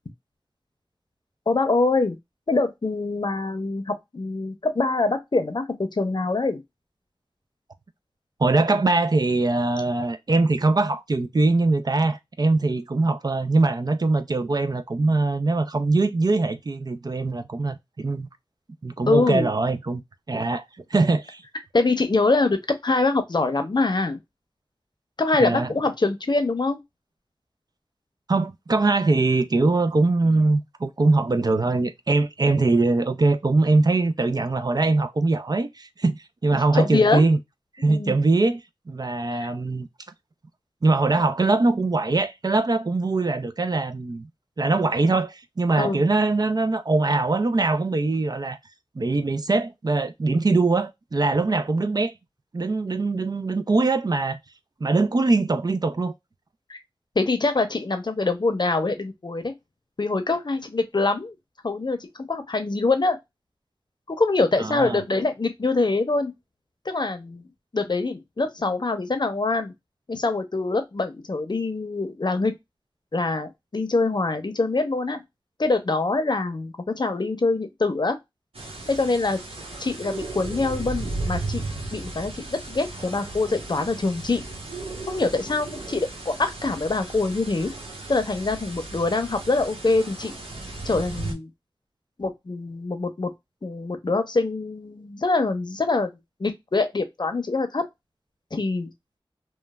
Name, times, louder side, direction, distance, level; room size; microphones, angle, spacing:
voice 1, 1.5-2.2 2.5-6.6 19.1-19.5 21.7-24.2 25.2-26.8 36.7-37.2 37.8-38.1 39.4-39.5 45.8-46.0 56.7-56.8 57.2-59.5 60.0-61.4 61.6-63.2 64.1-66.3 66.9-67.4 67.7-69.7 70.1-72.5 73.1-75.2 75.6-78.2 78.9-79.4 79.8-81.6 81.9-84.4 85.1-87.7 88.1-90.3 90.8-91.5 92.2-93.3 93.6-97.8 98.5-98.9, left 3 dB, 50° left, 0.6 m, -24 dB
voice 2, 8.4-18.3 18.8-20.0 20.3-20.6 20.9-21.4 25.4-25.7 28.3-37.4 37.8-38.6 38.9-39.9 40.8-44.3 44.6-48.6 49.0-52.1 52.5-54.4 54.8-56.1 64.6-65.0, right 3 dB, 45° right, 0.4 m, -22 dB
sound 1, 78.5-91.3, right 2 dB, 80° right, 0.9 m, -35 dB
3.0 x 2.2 x 2.2 m
wide cardioid pair, 55°, 9 cm